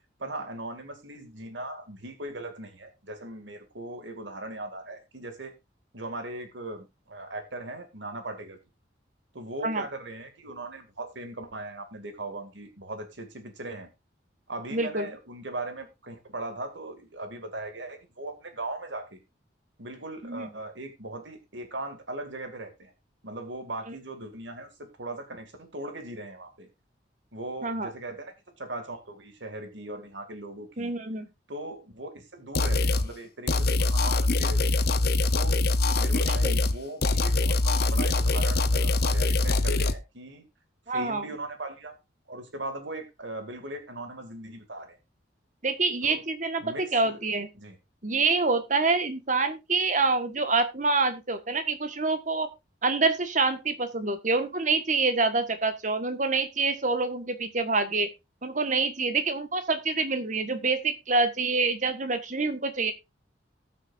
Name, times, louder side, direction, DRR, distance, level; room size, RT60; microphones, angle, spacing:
voice 1, 0.2-5.5 5.9-8.6 9.3-13.9 14.5-19.2 19.8-22.9 23.2-26.7 27.3-30.9 31.5-34.8 35.3-35.6 36.0-40.4 40.9-41.9 42.3-45.0 46.0-46.2 46.6-47.2 47.5-47.8, right 2 dB, 75° right, 6 dB, 2.4 m, -39 dB
voice 2, 14.7-15.0 20.2-20.5 27.6-27.9 30.8-31.3 36.3-36.6 40.9-41.2 45.6-47.5 48.0-52.5 52.8-58.1 58.4-62.9, right 3 dB, 40° right, 8 dB, 1.5 m, -26 dB
sound 1, 32.5-33.1 33.5-36.8 37.0-39.9, left 2 dB, 55° left, 0.8 m, -23 dB
18.5 x 6.5 x 2.6 m, 0.23 s
head